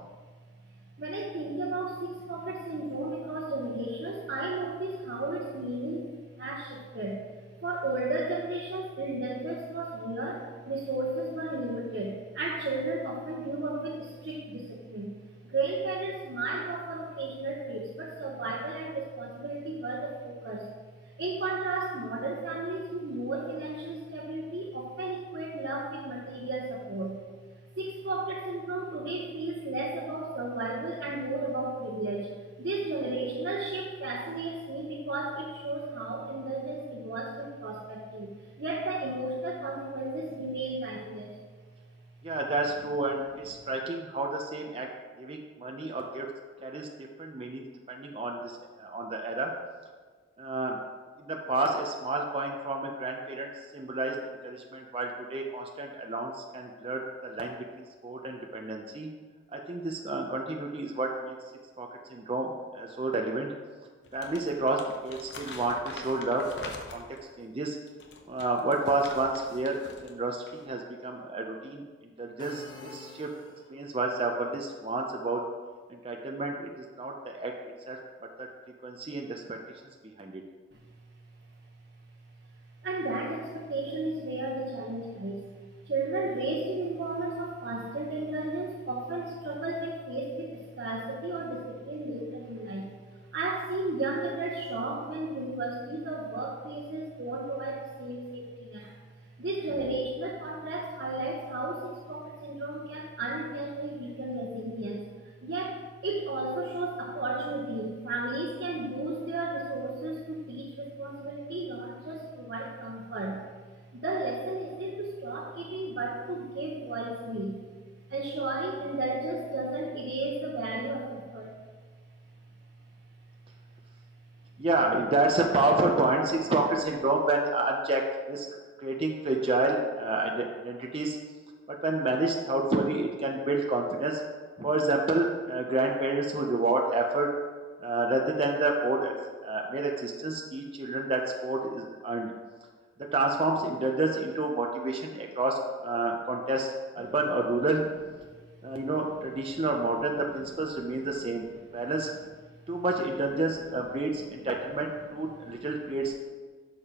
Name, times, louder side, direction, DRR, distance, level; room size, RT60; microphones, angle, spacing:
voice 1, 1.0-7.2 7.6-15.2 15.4-20.7 21.2-27.2 27.8-32.3 32.6-38.3 38.6-41.4 82.8-85.5 85.9-92.9 93.3-99.0 99.4-105.1 105.4-113.4 113.9-117.6 118.1-121.5 155.5-155.6, right 2 dB, 75° right, -4 dB, 1.0 m, -34 dB
voice 2, 42.2-44.9 45.2-46.3 46.6-46.9 47.2-49.5 50.4-50.8 51.2-59.1 59.5-61.3 61.8-63.5 64.1-67.0 67.4-67.8 68.3-71.8 72.2-73.3 73.7-75.4 75.9-76.7 77.0-78.0 78.4-78.5 78.8-79.6 80.0-80.4 124.6-128.0 128.3-128.4 128.8-131.2 131.7-134.2 134.6-137.3 137.8-139.2 139.4-142.3 143.0-147.8 148.6-151.5 151.7-152.1 152.7-156.1, right 2 dB, 30° right, 1 dB, 0.6 m, -29 dB
Crumpling crinkling, 64.0-67.3 67.9-70.1 70.4-70.7, left 3 dB, 80° left, 0.9 m, -45 dB
sound 1, 72.4-74.0, left 2 dB, 25° left, 0.8 m, -47 dB
11.5 x 6.7 x 2.9 m, 1.5 s
head